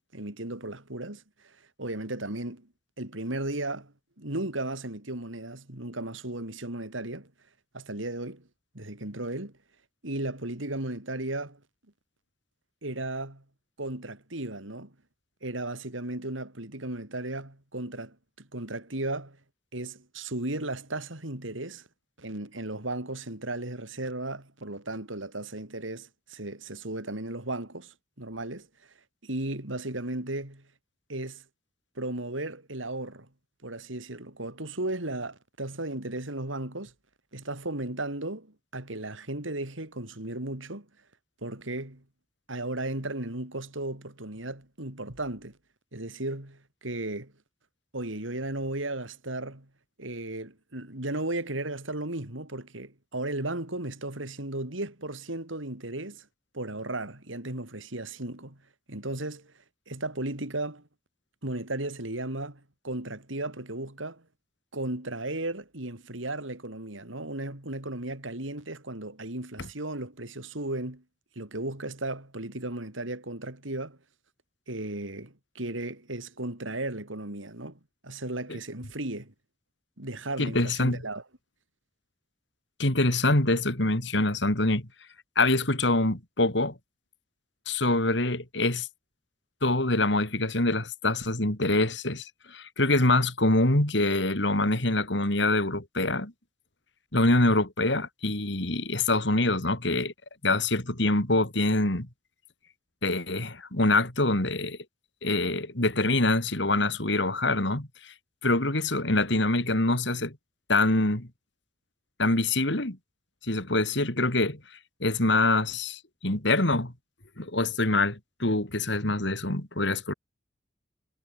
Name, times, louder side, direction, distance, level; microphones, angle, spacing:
voice 1, 0.1-2.7 3.0-7.3 7.7-8.5 8.7-9.5 10.0-11.6 12.8-13.4 13.8-14.9 15.4-19.4 19.7-21.9 22.2-28.7 29.2-30.6 31.1-31.4 32.0-33.3 33.6-36.9 37.3-40.9 41.4-42.0 42.5-45.6 45.9-47.3 47.9-49.7 50.0-56.3 56.5-58.6 58.9-59.5 59.9-60.9 61.4-64.2 64.7-71.0 71.4-74.0 74.7-79.3 80.0-81.2, right 2 dB, 90° right, 4.3 m, -35 dB
voice 2, 80.4-81.0 82.8-84.9 85.4-86.8 87.7-88.9 89.6-96.3 97.1-100.1 100.4-102.1 103.0-104.8 105.2-108.1 108.4-110.4 110.7-111.3 112.2-113.0 113.4-114.6 115.0-116.9 117.4-120.1, left 2 dB, 65° left, 3.6 m, -25 dB
head